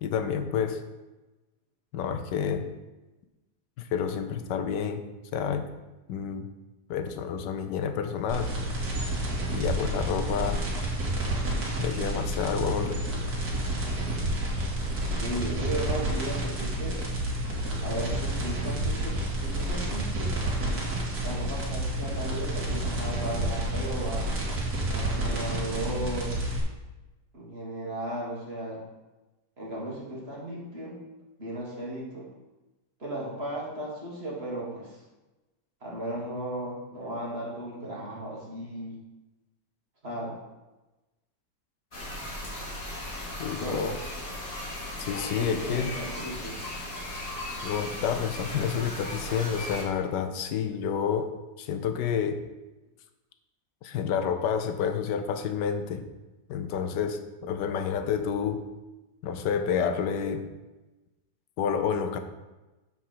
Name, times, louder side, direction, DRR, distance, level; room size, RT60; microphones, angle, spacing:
voice 1, 0.0-0.8 1.9-2.7 3.8-5.0 5.3-5.7 6.1-6.5 6.9-8.5 9.5-10.6 11.8-13.0 43.4-44.0 45.0-45.9 47.6-51.3 51.6-52.4 53.8-56.0 56.5-58.6 59.2-60.4 61.6-62.2, left 7 dB, 85° left, 8 dB, 1.3 m, -29 dB
sound 1, 8.3-26.6, right 1 dB, 65° right, 2.3 m, -30 dB
voice 2, 15.0-17.0 17.8-19.1 19.4-20.3 21.2-24.3 24.9-26.4 27.3-28.8 29.6-31.0 31.4-32.3 33.0-35.0 35.8-39.0 40.0-40.3 43.6-43.8 45.4-46.6, right 1 dB, 35° right, -3 dB, 2.0 m, -35 dB
sound 2, 41.9-49.8, left 1 dB, 35° left, 2.1 m, -37 dB
7.4 x 4.9 x 5.7 m, 1.1 s
omnidirectional pair, 1.8 m